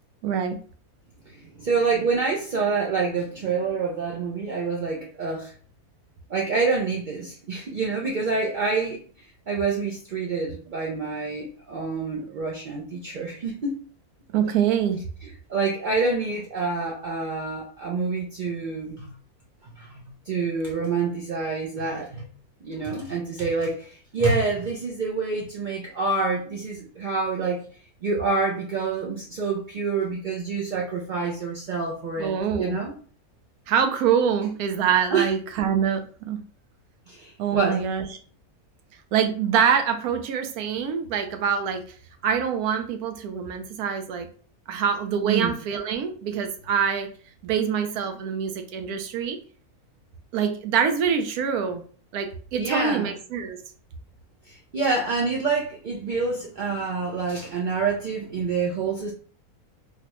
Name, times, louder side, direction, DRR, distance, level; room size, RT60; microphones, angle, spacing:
voice 1, 0.2-0.6 14.3-15.0 32.2-32.8 33.7-36.4 37.4-38.1 39.1-41.8 42.2-44.3 44.7-47.1 47.4-49.4 50.3-51.8 52.1-53.6, right 7 dB, 80° right, 6 dB, 1.1 m, -25 dB
voice 2, 1.3-5.5 6.3-9.0 9.5-13.7 15.5-19.1 19.8-20.0 20.3-22.3 22.6-27.7 28.0-32.9 35.1-35.3 37.1-37.8 45.2-45.5 52.6-53.1 54.5-59.1, right 4 dB, 65° right, -2 dB, 0.4 m, -27 dB
4.1 x 2.1 x 2.9 m, 0.42 s
omnidirectional pair, 1.6 m